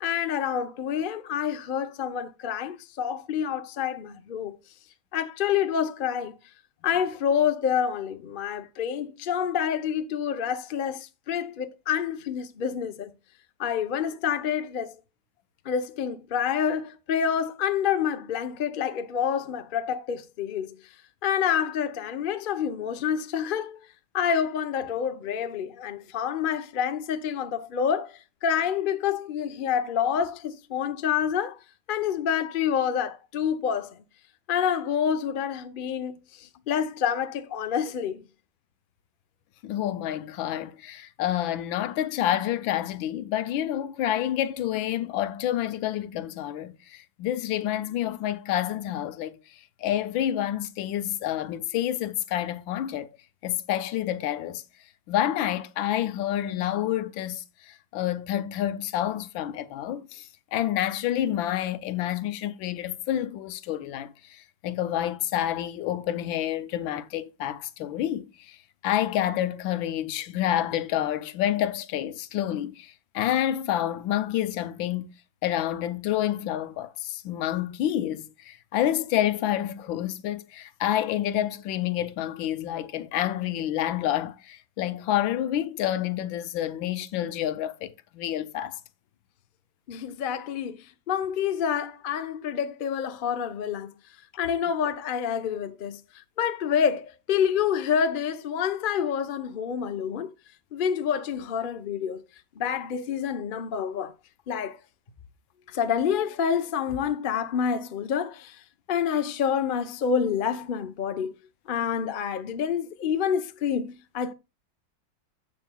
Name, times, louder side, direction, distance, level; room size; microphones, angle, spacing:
voice 1, 0.0-4.6 5.1-6.3 6.8-13.1 13.6-14.9 15.6-20.8 21.2-23.8 24.1-28.1 28.4-31.6 31.9-34.0 34.5-36.1 36.4-38.2 89.9-90.8 91.1-93.9 94.4-96.0 96.4-100.3 100.7-102.2 102.6-104.1 104.5-104.8 105.7-108.5 108.9-111.3 111.7-114.3, left 8 dB, 55° left, 0.5 m, -27 dB
voice 2, 39.6-49.4 49.8-53.1 53.4-54.6 55.1-68.6 68.8-75.1 75.4-88.8, left 12 dB, 85° left, 1.5 m, -28 dB
15.0 x 5.6 x 2.3 m
omnidirectional pair, 2.1 m